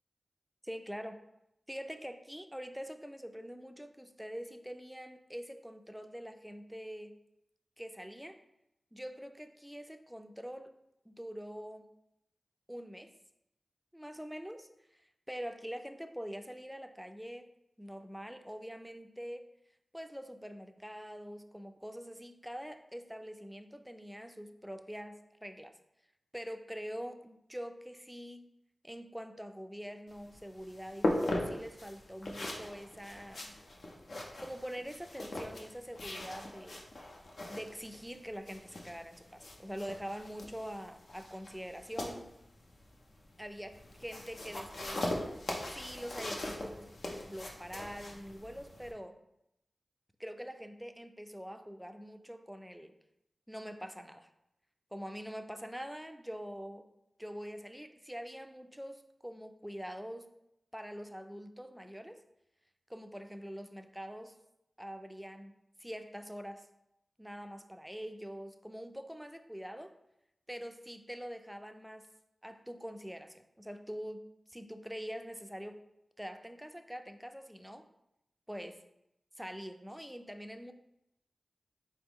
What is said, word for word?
Sí, claro. Fíjate que aquí, ahorita eso que me sorprende mucho, que ustedes sí tenían ese control de la gente que salía. Yo creo que aquí ese control duró un mes, más o menos, pero aquí la gente podía salir a la calle normal, obviamente, pues los supermercados, como cosas así, cada establecimiento tenía sus propias reglas, pero creo yo que sí, en cuanto a gobierno, seguridad y todo, sí les faltó mucho esa, como poner esa atención y esa seguridad de, de exigir que la gente se quedara en su casa. O sea, lo dejaban mucho a, a consideración. Había gente que después sí los aeropuertos los pararon los vuelos, pero creo que la gente empezó a jugar mucho con el no me pasa nada. Como a mí no me pasa nada, yo, yo voy a salir. Sí había muchos como cuidados para los adultos mayores, como por ejemplo los mercados abrían ciertas horas nada más para ellos, como un poco más de cuidado, pero sí te lo dejaban más a tu consideración. O sea, tú, si tú creías necesario quedarte en casa, quédate en casa, si no, pues salir, ¿no? Y también en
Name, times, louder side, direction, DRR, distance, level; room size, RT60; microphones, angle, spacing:
voice 1, 0.6-1.2 1.7-7.2 7.8-8.4 8.9-10.7 11.1-11.9 12.7-13.1 13.9-15.0 15.3-17.5 17.8-19.5 19.9-25.7 26.3-28.4 28.8-33.5 34.4-36.9 37.5-42.3 43.4-43.8 44.0-45.1 45.7-46.9 47.3-49.2 50.2-53.0 53.5-54.3 54.9-56.9 57.2-60.3 60.7-62.2 62.9-64.4 64.8-66.7 67.2-69.9 70.5-72.1 72.4-75.8 76.2-77.9 78.5-78.8 79.4-80.7, equal, 5° right, 7 dB, 0.4 m, -44 dB
sound 1, 30.1-48.9, left 1 dB, 75° left, 0.7 m, -40 dB
4.0 x 3.5 x 3.0 m, 0.83 s
cardioid pair, 40°, 0 cm